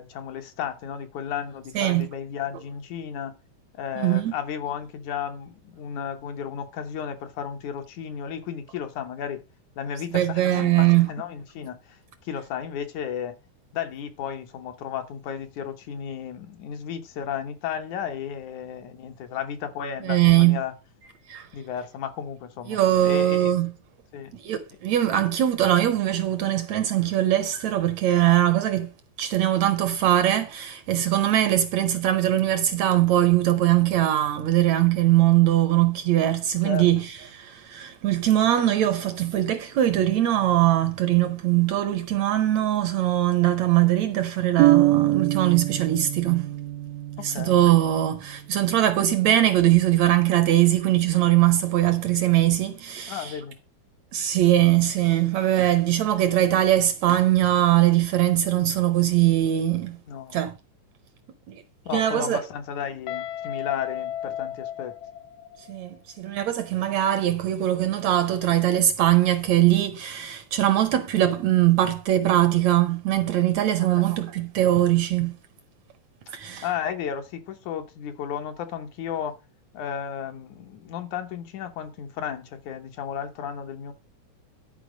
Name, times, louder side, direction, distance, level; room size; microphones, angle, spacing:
voice 1, 0.0-3.3 3.7-9.4 9.8-13.4 13.7-20.7 21.5-23.5 24.1-24.3 25.1-25.2 36.6-36.9 47.2-47.6 53.1-53.6 60.1-60.4 61.9-64.9 73.8-74.1 76.3-76.4 76.6-79.4 79.7-83.9, left 8 dB, 70° left, 2.3 m, -33 dB
voice 2, 1.8-2.1 4.0-4.3 10.1-11.1 20.0-20.6 21.3-21.5 22.7-23.7 24.3-28.9 29.2-46.5 47.2-53.3 54.1-60.0 60.3-60.5 61.5-61.6 61.9-62.4 65.7-75.3 76.3-76.7, right 13 dB, 70° right, 1.8 m, -21 dB
sound 1, 44.6-48.4, right 17 dB, 85° right, 2.3 m, -24 dB
Guitar, 63.1-65.9, left 11 dB, 90° left, 2.5 m, -34 dB
11.5 x 4.6 x 6.2 m
omnidirectional pair, 3.7 m